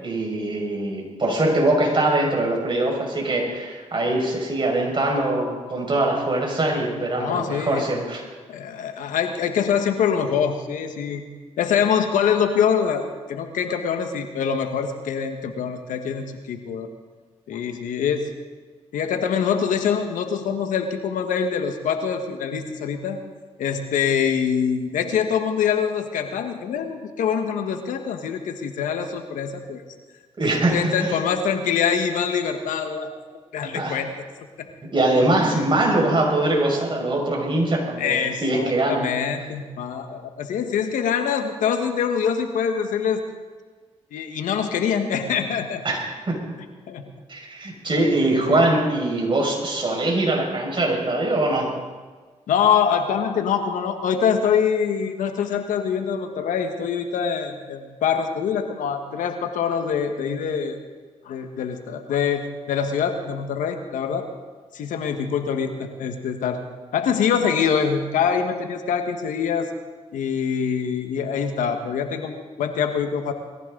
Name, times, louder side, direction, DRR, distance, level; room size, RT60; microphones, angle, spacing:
voice 1, 0.0-8.2 30.4-31.2 33.6-34.0 34.9-39.1 45.8-46.4 47.3-51.7, right 2 dB, 40° right, 0 dB, 5.8 m, -22 dB
voice 2, 7.2-7.8 8.5-11.2 11.6-16.9 17.5-18.3 18.9-23.2 23.6-29.8 30.7-33.1 33.5-34.1 35.5-35.7 38.0-43.3 44.1-45.8 46.9-47.0 47.9-48.6 52.5-60.8 61.2-64.3 64.7-66.6 66.9-69.7 70.1-73.3, left 7 dB, 85° left, 6 dB, 1.6 m, -24 dB
21.5 x 15.0 x 4.0 m, 1.4 s
supercardioid pair, 55°, 13 cm